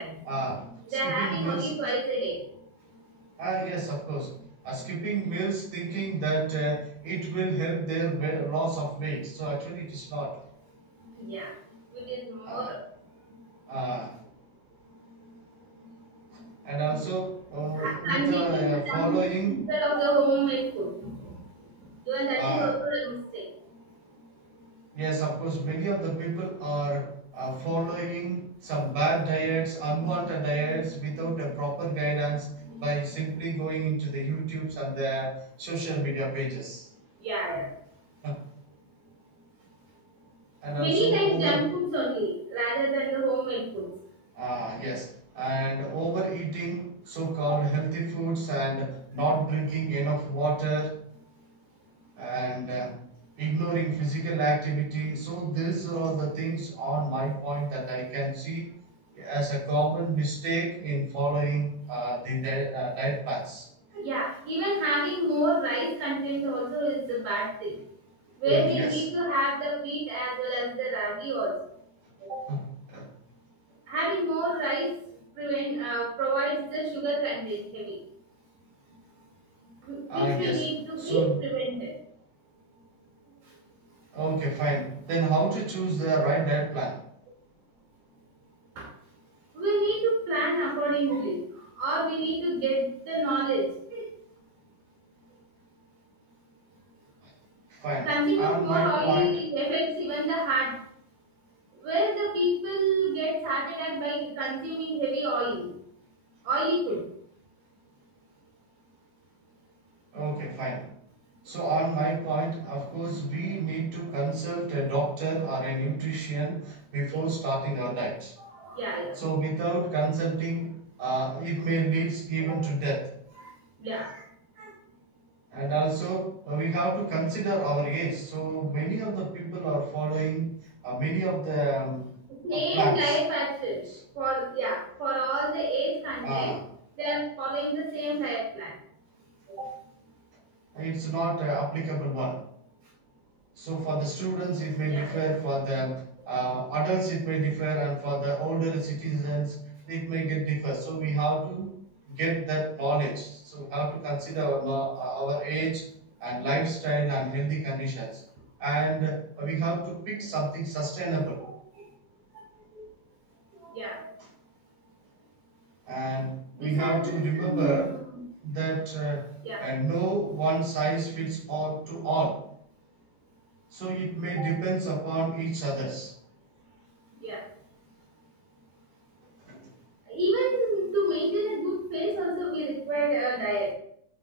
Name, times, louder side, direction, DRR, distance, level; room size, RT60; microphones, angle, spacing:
voice 1, 0.3-1.7 3.4-4.3 4.6-10.4 12.4-12.7 13.7-14.1 16.6-19.6 22.4-22.7 24.9-32.5 32.8-35.3 35.6-36.9 38.2-38.4 40.6-41.6 44.3-45.1 45.3-51.0 52.2-53.0 53.4-58.7 59.1-63.7 68.5-69.0 72.5-73.1 80.1-80.6 81.0-81.4 84.1-87.0 97.2-97.3 97.7-98.1 98.4-99.4 110.1-110.9 111.5-118.3 119.1-123.1 125.5-130.5 130.8-132.1 132.5-133.2 133.9-134.0 136.2-136.7 140.7-142.4 143.6-149.6 149.9-151.7 152.1-155.8 156.2-158.2 158.6-161.4 164.2-164.3 165.9-167.9 168.4-169.3 169.6-172.4 173.7-176.1 179.5-179.6, right 3 dB, 50° right, -5 dB, 5.7 m, -29 dB
voice 2, 0.9-2.4 11.2-11.5 11.9-12.8 17.7-19.1 19.5-21.3 22.1-23.4 30.6-30.7 31.2-31.3 32.7-32.8 37.2-37.7 40.8-43.9 63.9-67.7 68.4-71.5 72.3-72.5 73.9-74.9 75.4-78.0 79.9-81.9 88.8-88.9 89.5-91.4 91.8-94.1 98.0-100.7 101.8-105.7 106.4-107.0 113.4-113.5 114.1-114.2 117.1-117.2 118.5-119.1 122.5-122.6 123.4-123.5 123.8-124.2 124.6-124.7 132.3-133.8 134.2-136.5 137.0-138.7 139.6-139.7 144.9-145.2 161.4-161.5 162.3-162.5 162.7-162.8 163.6-164.0 166.6-167.9 168.1-168.2 169.4-169.6 174.4-174.5 177.2-177.4 180.1-183.7, right 2 dB, 75° right, -5 dB, 5.0 m, -28 dB
12.0 x 8.9 x 2.6 m, 0.64 s
omnidirectional pair, 5.1 m